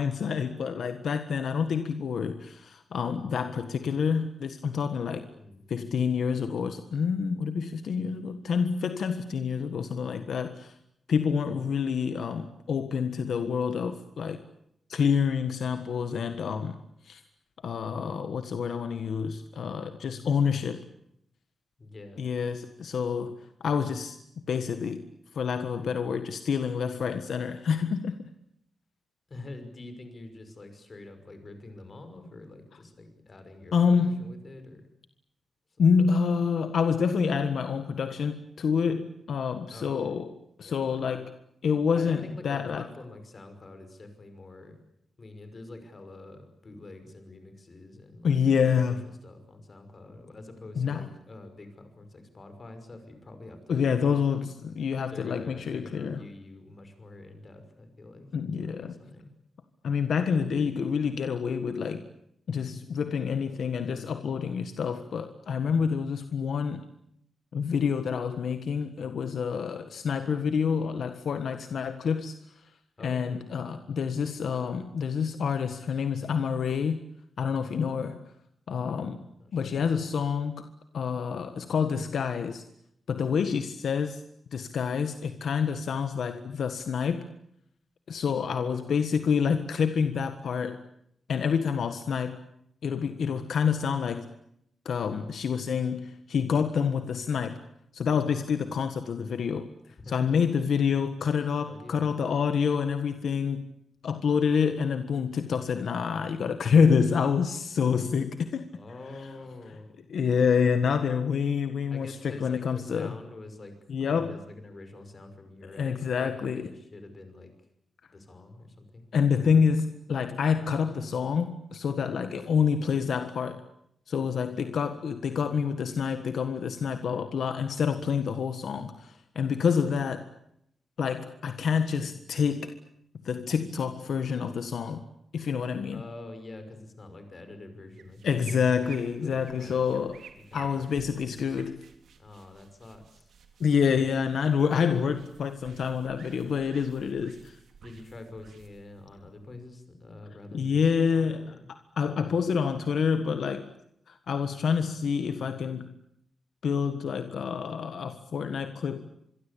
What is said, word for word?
hindsight, but like back then, I don't think people were um that particular. This I'm talking like fifteen years ago or something. Mm, would it be fifteen years ago? ten, fif- ten, fifteen years ago, something like that. People weren't really um open to the world of like clearing samples and um uh what's the word I want to use? Uh just ownership. Yeah. Yes. So I was just basically, for lack of a better word, just stealing left, right, and center. Do you think you're just like straight up like ripping them off, or like just like adding your production Um, with it, or something? N- Uh, I was definitely adding my own production to it. Um, Oh, so okay. so like it I, I think wasn't like a that like platform like SoundCloud is definitely more lenient. There's like hella bootlegs and remixes and like yeah, commercial stuff on SoundCloud, as opposed to like not uh, big platforms like Spotify and stuff. You probably have to yeah, those ones you have to they're like make gonna sure you're clear. review you much more in depth, I feel like, Mm, on Yeah. listening. I mean, back in the day, you could really get away with like just ripping anything and just uploading your stuff. But I remember there was this one video that I was making. It was a sniper video, like Fortnite snipe clips. Oh, okay. And uh, there's this um, there's this artist. Her name is Amaray. I don't know if you know her, um, Not but she sure. has a song. Uh, it's called Disguise. But the way she says disguise, it kind of sounds like the snipe. So I was basically like clipping that part, and every time I'll snipe, it'll be it'll kind of sound like um, she was saying he got them with the snipe. So that was basically the concept of the video. So I made the video, cut it Oh up, cut yeah. out the audio and everything, uploaded it, and then boom, TikTok said, "Nah, you gotta clear this." I was so sick. Oh, Yeah, yeah. Now they're way, way I more guess strict because when it like the comes to. sound was like claimed as Yep, like an original sound from your end, when it exactly. should have been like the song or something. And the thing is, like, I had cut up the song so that like it only plays that part. So it was like they got they got me with the snipe, they got me with the snipe, blah blah blah, instead of playing the whole song. And because of that, like I can't just take the TikTok version of the song, if you know what I mean. Oh yeah, because it's not like the edited version that you can like Exactly, exactly. So I was change. basically screwed. Oh, that sucks. Yeah, yeah, and I'd wor- I'd worked quite some time on that video, but it is what it is. Did you try posting it on other places, uh, rather than Yeah, Spotify? I, I posted on Twitter, but like I was trying to see if I can build like a, a Fortnite clip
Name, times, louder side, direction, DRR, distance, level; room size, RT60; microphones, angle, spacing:
voice 1, 0.0-5.2 5.7-10.7 11.1-14.4 14.9-16.7 17.0-17.2 17.6-20.8 22.2-24.2 24.5-25.0 25.3-28.2 33.7-34.2 35.8-40.3 40.6-41.3 41.6-42.8 48.2-49.0 50.8-51.1 53.7-56.2 58.3-59.0 59.8-62.1 62.5-66.8 67.5-72.3 73.0-77.0 77.4-78.2 78.7-79.3 79.5-80.7 80.9-82.6 83.1-84.2 84.5-87.2 88.1-90.8 91.3-92.4 92.8-94.3 94.8-97.6 97.9-99.7 100.1-103.6 104.0-108.7 110.1-113.1 113.9-114.4 115.7-116.7 119.1-123.6 124.1-130.3 131.0-132.7 133.2-135.0 135.3-136.0 138.2-140.2 140.5-141.8 143.6-147.6 150.5-151.5 152.0-153.7 154.1-155.9 156.6-159.1, left 6 dB, 75° left, 9 dB, 1.6 m, -27 dB
voice 2, 5.2-5.6 21.8-22.2 29.3-34.9 35.7-35.8 39.7-40.2 40.6-41.1 41.9-44.8 45.2-53.8 55.1-58.3 58.6-59.3 73.0-73.7 78.7-79.8 88.4-88.9 100.0-100.3 101.6-102.1 108.7-109.9 110.5-110.9 111.9-113.7 114.0-117.5 118.1-119.1 135.9-138.5 139.2-139.9 140.4-140.9 142.2-143.3 147.8-151.7, left 2 dB, 35° left, 8 dB, 5.8 m, -46 dB
sound 1, 137.9-149.9, right 6 dB, 80° right, 3.8 m, -53 dB
26.5 x 22.5 x 8.6 m, 0.75 s
wide cardioid pair, 125°, 0 cm